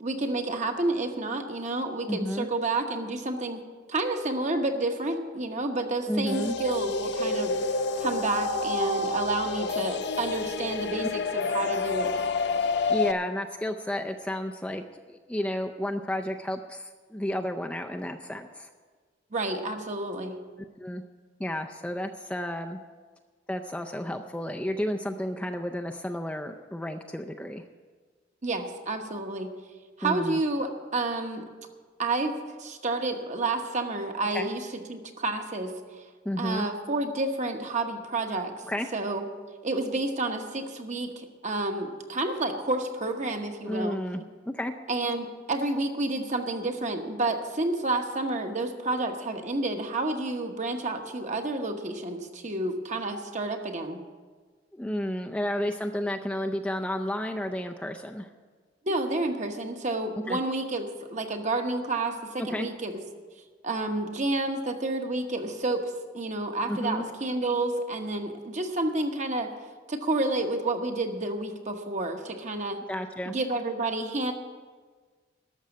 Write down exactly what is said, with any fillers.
we could make it happen. If not, you know, we could Mhm. circle back and do something kinda similar but different, you know, but those same Mhm. skills will kind of come back and allow me to understand the basics of how to do it. Yeah, and that skill set, it sounds like, y you know, one project helps the other one out in that sense. Right, absolutely. Mhm. Yeah, so that's, um, that's also helpful that you're doing something kind of within a similar rank to a degree. Yes, absolutely. How would Mhm. you, um I've started last summer, I Okay. used to teach classes, uh, Mhm. for different hobby projects. Okay. So, it was based on a six-week, um, kind of like course program, if you will, Mm, okay. and every week we did something different, but since last summer, those projects have ended. How would you branch out to other locations to kinda start up again? Mm, and are they something that can only be done online, or are they in person? No, they're in person. So, Okay. one week it was like a gardening class, the second Okay. week it was, um, jams, the third week it was soaps, you know, after that was Mhm. candles, and then just something kinda to correlate with what we did the week before to kinda Gotcha. give everybody hand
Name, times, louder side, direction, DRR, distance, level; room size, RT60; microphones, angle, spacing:
voice 1, 0.0-3.6 3.9-7.6 8.0-12.1 19.3-20.4 28.4-29.5 30.0-31.5 32.0-32.3 32.6-36.0 36.4-38.5 38.9-39.2 39.6-44.0 44.9-54.0 58.8-62.9 63.6-69.5 69.9-72.8 73.3-74.3, right 2 dB, 40° right, 5 dB, 1.1 m, -30 dB
voice 2, 2.1-2.5 6.1-6.5 12.6-18.7 20.8-21.0 21.4-22.8 23.5-27.6 30.0-30.4 34.3-34.5 36.2-36.7 38.7-38.9 43.6-44.7 54.7-58.3 60.3-60.4 62.4-62.7 66.7-67.0 72.9-73.3, left 1 dB, 5° left, 4 dB, 0.4 m, -32 dB
sound 1, 6.3-13.1, left 3 dB, 65° left, 0.8 m, -29 dB
13.0 x 6.2 x 9.6 m, 1.5 s
head